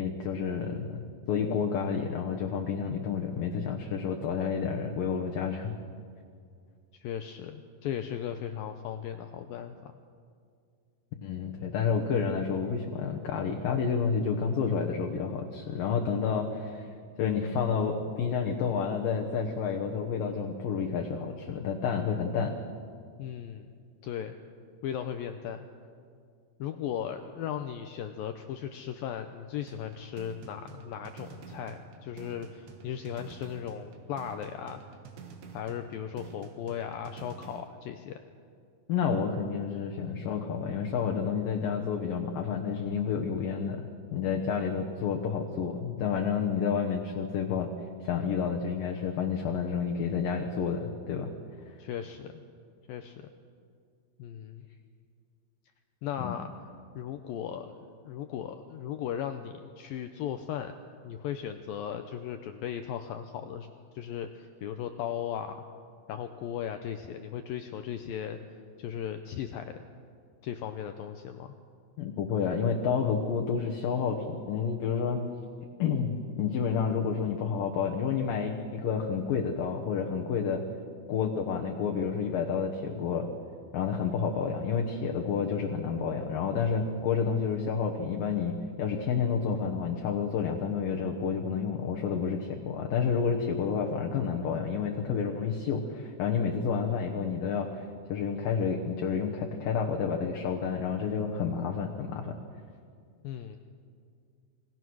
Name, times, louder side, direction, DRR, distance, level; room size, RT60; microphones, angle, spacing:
voice 1, 0.0-5.7 11.2-16.9 17.2-22.6 38.9-47.7 48.0-51.3 51.6-51.7 56.2-56.3 72.0-75.2 75.8-80.6 81.1-83.3 83.7-102.4, left 6 dB, 65° left, 1 dB, 2.6 m, -30 dB
voice 2, 6.9-9.9 23.2-23.8 24.0-24.4 24.8-25.7 26.6-34.8 35.5-38.2 51.8-52.4 52.9-53.3 54.2-54.7 56.0-56.5 57.0-60.8 61.0-63.7 63.9-65.6 66.1-68.4 68.8-69.8 70.4-71.6 103.2-103.6, left 9 dB, 85° left, 7 dB, 2.1 m, -37 dB
sound 1, 29.7-37.7, right 6 dB, 70° right, 3.7 m, -48 dB
27.5 x 20.0 x 6.3 m, 2.2 s
omnidirectional pair, 5.1 m